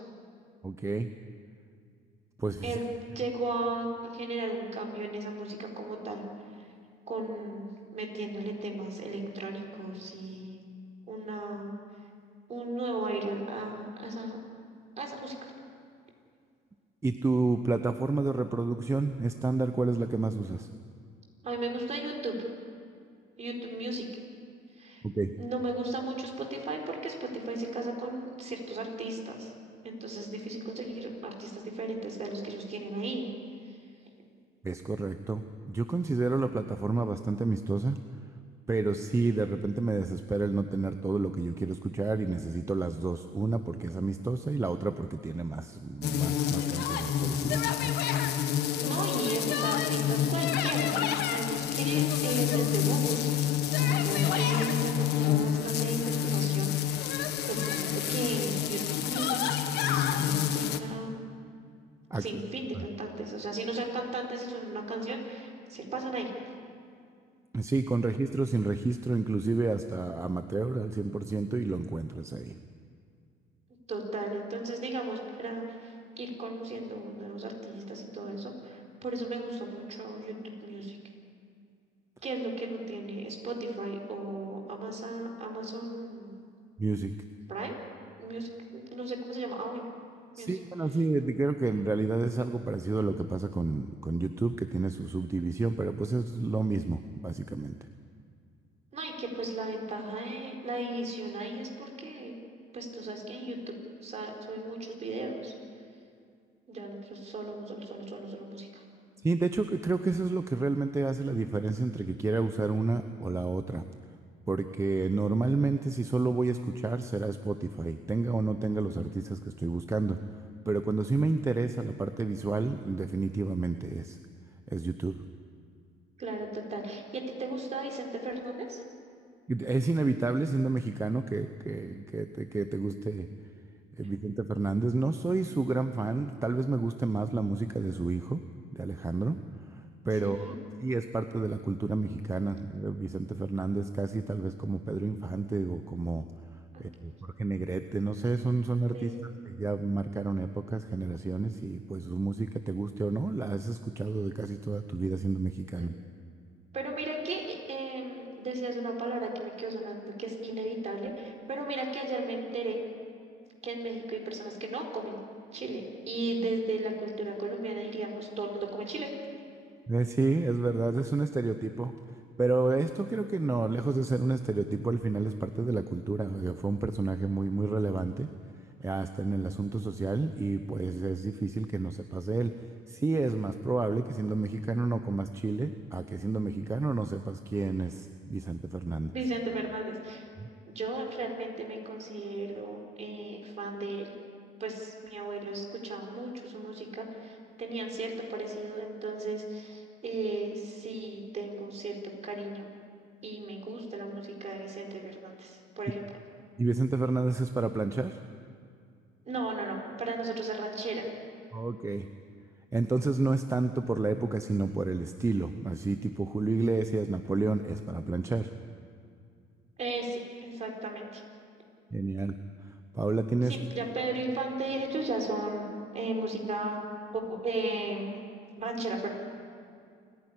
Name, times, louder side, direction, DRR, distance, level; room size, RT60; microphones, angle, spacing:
voice 1, 0.6-1.1 2.4-2.8 17.0-20.7 25.0-25.3 34.6-38.0 38.7-47.9 62.1-62.2 62.7-62.9 67.5-72.5 86.8-87.1 90.3-97.8 109.2-113.8 114.5-120.2 120.7-124.2 124.7-125.3 129.5-133.3 134.0-138.4 138.7-139.4 139.7-146.3 146.8-155.9 169.9-171.9 172.4-178.3 178.8-182.5 182.9-189.1 190.4-190.5 206.6-208.2 211.5-212.1 212.7-218.5 221.9-222.3 222.6-223.6, right 3 dB, 15° right, 8 dB, 0.7 m, -30 dB
voice 2, 3.1-6.2 7.1-10.6 11.1-11.7 12.5-14.4 15.0-15.5 21.4-22.4 23.4-24.0 24.8-25.0 25.4-29.5 29.8-33.3 48.8-57.0 57.5-59.4 59.8-61.2 62.2-66.3 73.9-80.3 80.6-81.0 82.2-86.4 87.5-87.8 88.2-89.8 90.4-90.6 98.9-102.4 102.7-103.7 104.0-105.5 106.7-108.8 126.2-128.8 140.2-140.5 146.7-146.9 148.9-149.2 155.7-155.9 156.7-162.8 163.6-165.2 165.5-169.1 189.1-190.3 190.7-194.1 194.6-202.0 202.2-202.7 203.2-206.1 209.3-211.1 219.8-221.2 223.5-225.7 225.9-226.9 227.1-228.2 228.6-229.1, right 2 dB, 40° right, 2 dB, 4.4 m, -36 dB
sound 1, 46.0-60.8, left 10 dB, 75° left, 1.3 m, -28 dB
29.0 x 11.0 x 9.7 m, 2.2 s
cardioid pair, 110°, 17 cm